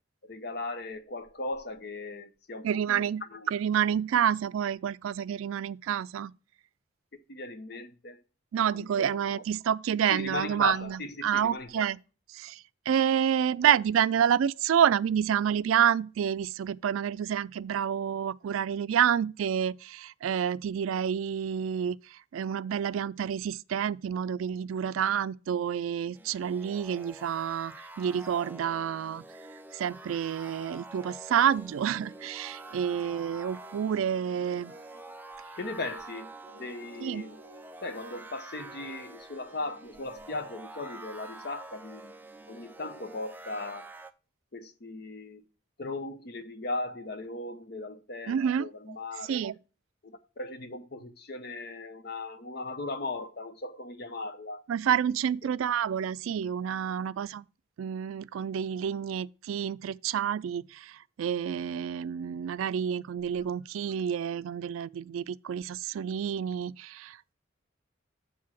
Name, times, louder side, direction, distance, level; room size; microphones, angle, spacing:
voice 1, 0.2-3.5 7.3-8.2 8.7-9.2 10.1-11.9 35.6-37.4 37.8-42.1 42.5-43.9 44.5-45.4 45.8-49.5 50.0-54.6 55.4-55.5, left 2 dB, 50° left, 0.8 m, -38 dB
voice 2, 2.6-3.2 3.5-6.3 8.5-12.0 12.3-29.2 29.7-34.7 37.0-37.2 48.3-49.0 49.3-49.5 54.7-57.4 57.8-67.3, right 8 dB, 90° right, 0.3 m, -29 dB
sound 1, 26.1-44.1, right 2 dB, 10° right, 0.3 m, -47 dB
sound 2, 31.9-35.2 35.9-36.1 36.4-38.2 38.5-39.0, right 2 dB, 55° right, 0.7 m, -54 dB
7.6 x 4.8 x 5.7 m
head